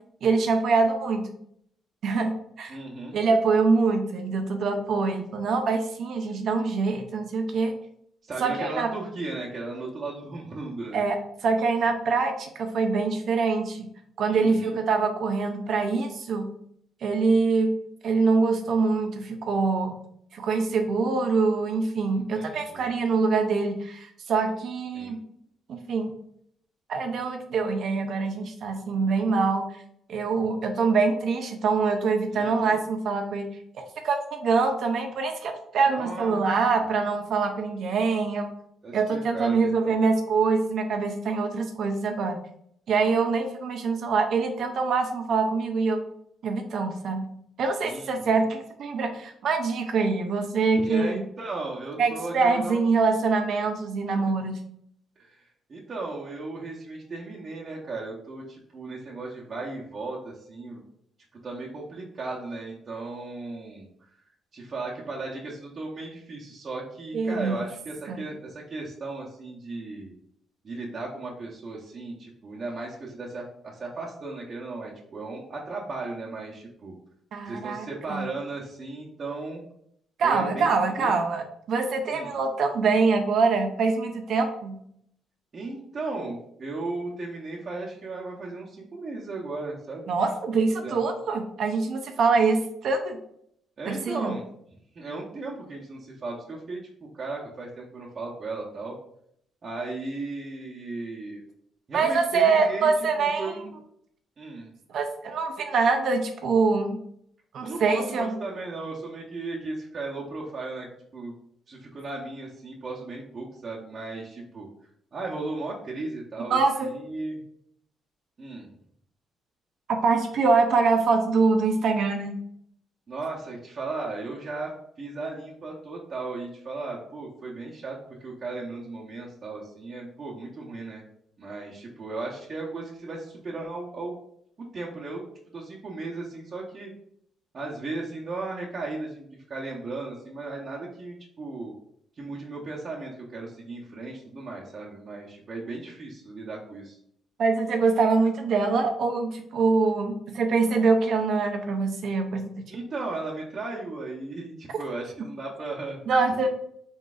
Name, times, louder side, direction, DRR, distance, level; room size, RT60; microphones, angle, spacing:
voice 1, 0.2-1.3 2.0-2.8 3.1-7.7 8.4-8.9 10.9-11.2 11.4-13.9 14.2-16.5 17.0-17.7 18.0-19.9 20.3-25.2 25.7-26.1 26.9-29.6 30.1-38.5 38.9-42.4 42.9-46.0 46.4-47.3 47.6-51.2 52.0-54.6 67.1-67.6 68.1-68.2 77.3-78.3 80.2-84.8 90.1-93.2 93.9-94.4 101.9-103.6 104.9-107.0 107.5-108.3 116.5-116.9 119.9-122.4 147.4-152.5 156.1-156.5, right 4 dB, 65° right, 5 dB, 0.6 m, -24 dB
voice 2, 2.7-3.2 8.2-11.0 14.3-14.8 22.4-22.9 24.9-25.2 32.3-32.8 35.9-36.4 36.8-36.9 38.8-40.0 47.8-48.4 50.9-52.8 54.1-54.2 55.2-60.8 61.3-63.9 64.5-70.1 70.6-76.9 77.4-79.6 80.2-81.2 82.1-82.4 85.5-90.1 90.5-91.0 93.8-94.5 94.9-99.0 99.6-101.4 101.9-102.9 103.2-103.7 104.4-104.7 107.6-110.9 111.1-111.3 111.7-114.7 115.1-117.4 118.4-118.7 123.1-131.0 131.4-134.1 134.6-135.2 135.5-136.9 137.5-141.7 142.2-147.0 152.7-156.0, right 3 dB, 45° right, -6 dB, 0.8 m, -36 dB
3.9 x 3.9 x 2.4 m, 0.70 s
cardioid pair, 90°, 0 cm